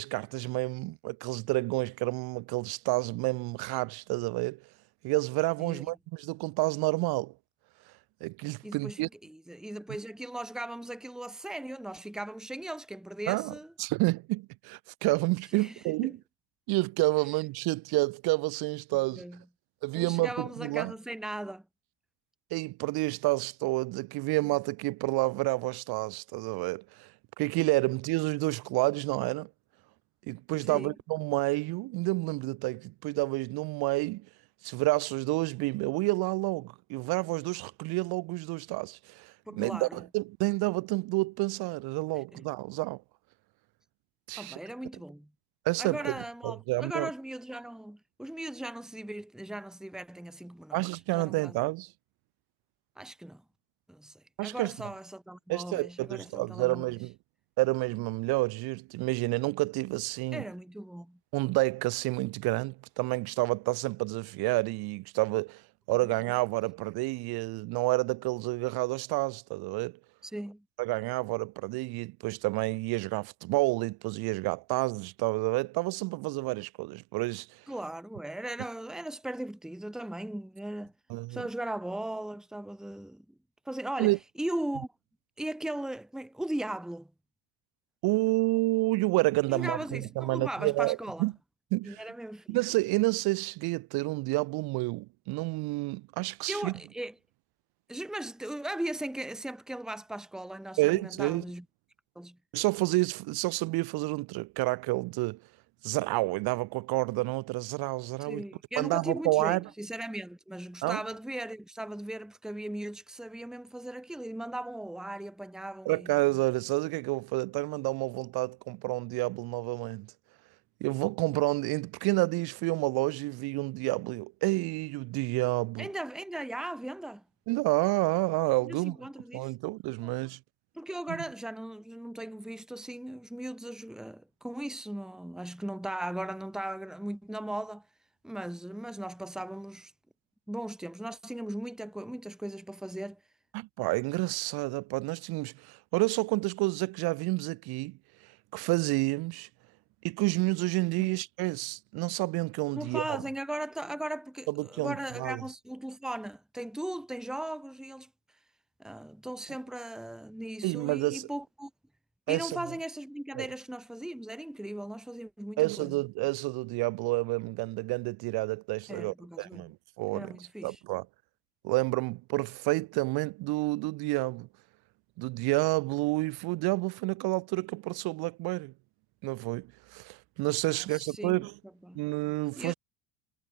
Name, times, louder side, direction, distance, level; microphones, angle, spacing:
voice 1, 0.0-4.6 5.0-7.3 8.2-9.1 13.3-16.1 16.7-19.2 19.8-20.9 22.5-27.1 27.4-29.5 30.3-34.3 34.6-43.0 44.3-44.6 45.6-46.2 46.4-47.1 50.7-51.9 54.4-54.7 55.5-57.1 57.6-60.4 61.3-65.6 65.9-70.0 70.8-77.5 81.1-81.4 84.0-84.2 88.0-91.3 91.7-92.0 92.5-96.7 100.8-101.4 102.5-105.4 105.8-108.4 108.8-109.7 110.8-111.0 115.8-120.1 120.8-125.9 127.5-129.0 129.3-130.4 131.1-131.2 143.5-148.0 148.5-149.5 150.0-153.2 154.5-155.4 160.6-161.3 162.3-162.6 163.4-163.5 165.6-170.3 170.6-171.1 171.6-174.5 175.2-178.7 179.2-181.5 181.9-182.7, right 22 dB, 70° right, 3.1 m, -29 dB
voice 2, 8.6-13.7 15.5-16.2 19.1-19.4 19.9-21.6 30.7-30.9 39.5-40.0 42.3-42.4 44.4-45.3 45.8-50.8 51.1-51.5 53.0-53.4 53.9-56.9 60.3-61.2 70.2-70.6 77.7-80.9 81.3-83.2 83.6-84.9 85.4-87.1 89.5-91.3 91.8-92.6 96.5-97.1 97.9-101.6 102.1-102.4 108.2-116.1 125.8-127.2 128.6-129.5 130.0-130.1 130.7-137.9 138.2-139.9 140.5-143.2 151.0-151.2 152.7-158.1 158.8-161.7 162.3-166.0 168.9-169.7 170.1-170.8 180.8-181.4 181.9-182.0 182.6-182.7, right 1 dB, ahead, 1.6 m, -38 dB
cardioid pair, 145°, 39 cm